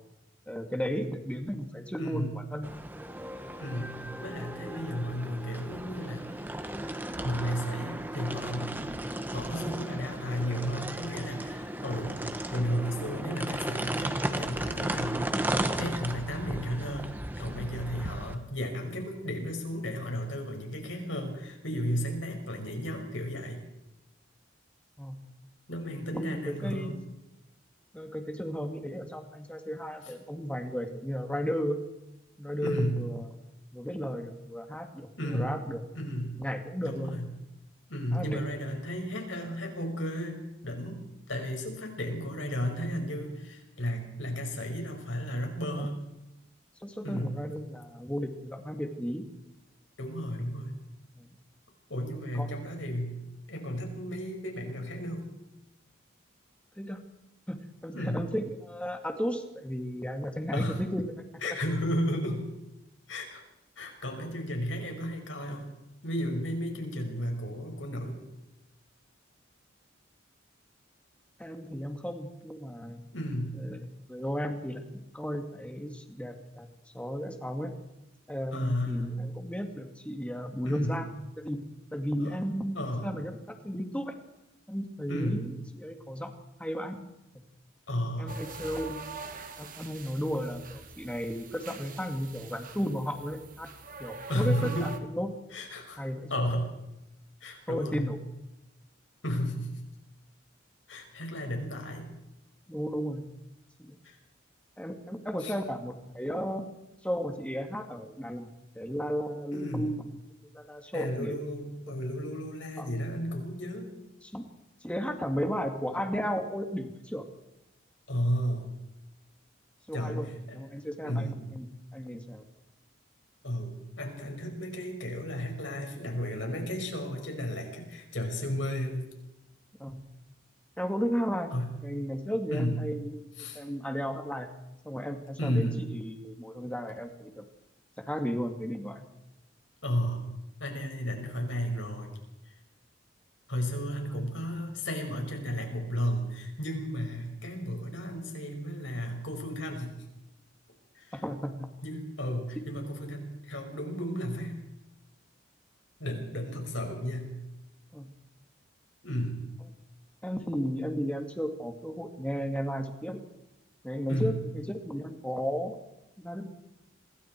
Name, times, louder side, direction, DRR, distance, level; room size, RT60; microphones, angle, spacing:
voice 1, 0.5-2.7 25.0-25.2 25.9-27.0 27.9-31.8 32.4-33.3 33.7-35.8 36.4-37.1 38.1-38.4 45.7-45.9 46.8-49.3 51.1-51.4 52.3-52.6 56.8-57.0 57.5-61.0 61.5-61.6 71.4-73.0 73.6-74.9 75.1-76.7 76.9-77.7 78.3-81.1 81.4-81.6 81.9-84.1 84.7-86.3 86.6-87.1 88.2-89.0 89.6-93.7 94.0-95.3 96.0-96.5 97.7-98.2 102.7-103.2 103.8-104.0 104.8-106.7 107.0-108.5 108.7-111.3 112.8-112.9 114.2-114.5 114.8-117.2 119.9-122.4 129.8-130.0 130.8-131.5 131.8-133.3 133.5-134.5 134.8-137.4 138.1-139.0 151.1-151.7 157.9-158.1 160.2-163.2 163.8-165.8 166.2-166.5, equal, 5° left, 4 dB, 2.3 m, -34 dB
voice 2, 2.0-2.4 3.6-6.4 7.2-8.9 9.3-12.2 12.5-15.2 15.7-17.1 17.4-23.6 25.7-27.0 32.6-33.0 35.2-35.6 36.0-36.4 36.8-37.3 37.9-46.0 47.0-47.3 50.0-50.8 51.9-53.2 53.5-55.3 57.9-58.2 60.5-60.8 61.4-62.5 63.1-63.4 63.8-65.7 66.0-68.2 73.1-73.6 78.5-79.2 80.6-80.9 82.2-82.4 82.7-83.1 85.1-85.5 87.9-88.5 94.3-95.0 95.5-96.0 96.3-96.7 97.4-98.2 99.2-99.7 100.9-102.1 104.0-104.2 105.4-105.5 109.5-109.9 110.9-113.9 118.1-118.7 119.9-120.6 121.0-121.4 123.4-129.1 131.5-131.7 132.5-132.8 133.4-133.6 135.4-135.8 139.8-140.2 140.6-142.1 143.5-149.9 150.9-151.2 151.8-154.6 156.0-157.3 159.0-159.4 164.1-164.4, equal, 80° left, 3 dB, 6.0 m, -33 dB
sound 1, 2.6-18.3, right 1 dB, 10° right, 1.2 m, -35 dB
sound 2, 88.3-95.0, right 4 dB, 45° right, 2.1 m, -44 dB
27.0 x 22.0 x 4.7 m, 0.92 s
head